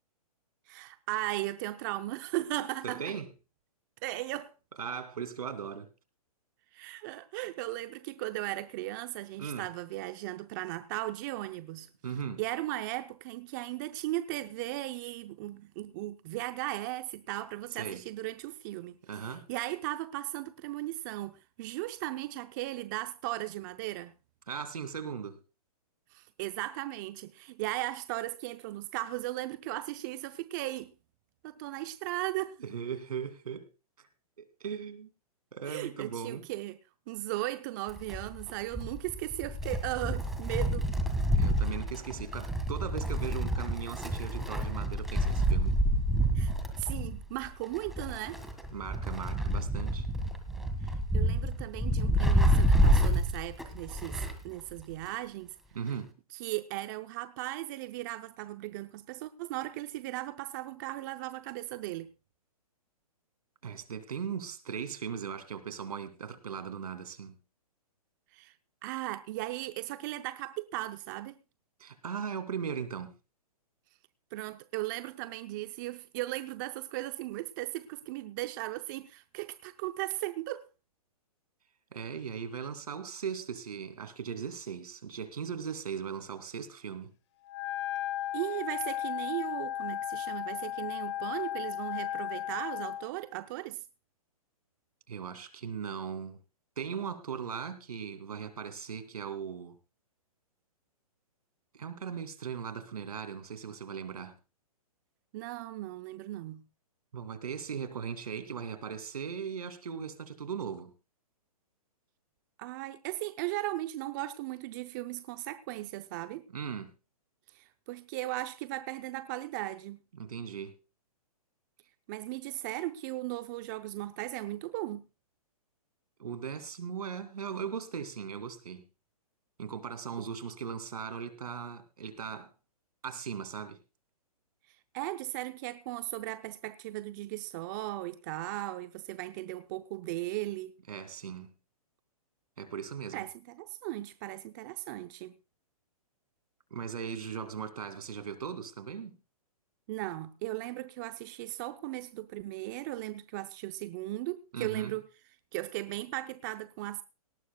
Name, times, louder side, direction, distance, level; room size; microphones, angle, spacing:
voice 1, 0.7-3.1 4.0-4.5 6.7-11.9 12.4-24.1 26.1-30.9 31.4-32.6 35.7-36.8 37.1-40.9 46.3-46.5 46.8-48.4 50.8-55.5 56.3-62.1 68.3-68.5 68.8-71.3 74.3-80.7 88.3-93.8 105.3-106.6 112.6-116.4 117.5-120.0 122.1-125.0 130.2-130.3 134.9-140.7 143.1-145.3 149.9-155.1 155.5-157.0, right 17 dB, 30° right, 0.6 m, -37 dB
voice 2, 2.8-3.3 4.8-5.9 9.4-9.7 12.0-12.4 17.8-18.0 19.0-19.5 24.5-25.4 32.6-33.7 34.0-34.1 34.4-35.1 35.5-36.5 41.4-45.8 48.7-50.1 55.7-56.1 63.6-67.4 71.8-73.1 81.9-87.1 95.1-96.4 96.8-99.8 101.8-104.4 107.1-110.9 116.5-116.9 120.1-120.8 126.2-128.8 129.6-132.5 133.0-133.8 140.9-141.5 142.6-143.2 146.7-149.2 154.5-154.9, right 7 dB, 75° right, 2.7 m, -38 dB
Wind, 37.9-54.5 54.8-54.9 55.9-56.0, right 1 dB, ahead, 1.8 m, -28 dB
Wind instrument woodwind instrument, 87.4-93.1, left 12 dB, 45° left, 1.5 m, -35 dB
18.5 x 17.5 x 2.3 m
hypercardioid pair, 145°, 19 cm